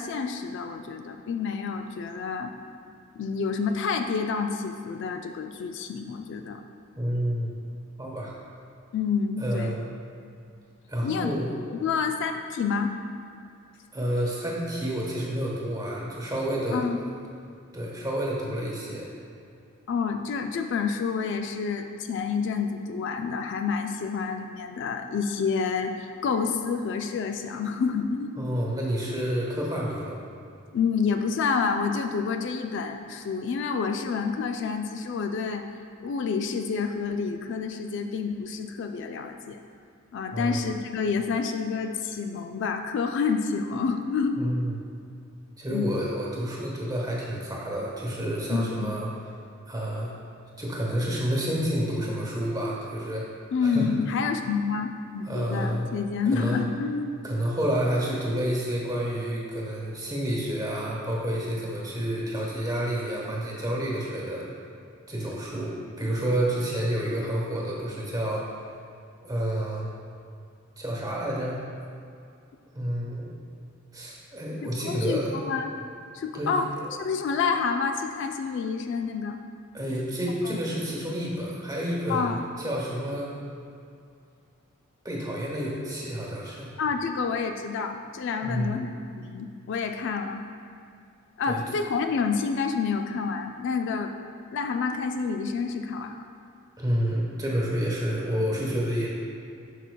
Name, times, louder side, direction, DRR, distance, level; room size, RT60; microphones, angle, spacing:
voice 1, 0.0-2.5 3.2-6.6 8.9-9.7 11.0-11.3 11.7-12.9 16.7-17.0 19.9-28.3 30.7-35.6 36.0-39.6 40.1-44.4 45.7-45.9 48.5-48.9 53.5-57.2 74.6-75.7 76.1-79.4 82.1-82.4 86.8-90.4 91.4-94.1 94.5-96.2, left 5 dB, 60° left, 6 dB, 0.3 m, -28 dB
voice 2, 7.0-7.5 8.0-8.3 9.4-9.9 10.9-11.5 13.9-16.9 17.7-19.1 28.4-30.2 40.3-40.6 44.4-44.8 45.6-49.1 49.7-50.1 50.6-53.3 53.6-53.9 55.3-55.9 56.3-56.6 57.2-64.5 65.1-68.4 69.2-69.9 70.8-71.6 72.7-73.3 73.9-75.3 76.3-76.7 79.7-83.3 85.0-86.7 88.4-88.8 91.5-91.6 96.8-99.1, equal, 20° right, -4 dB, 1.2 m, -29 dB
8.2 x 5.7 x 2.2 m, 2.4 s
head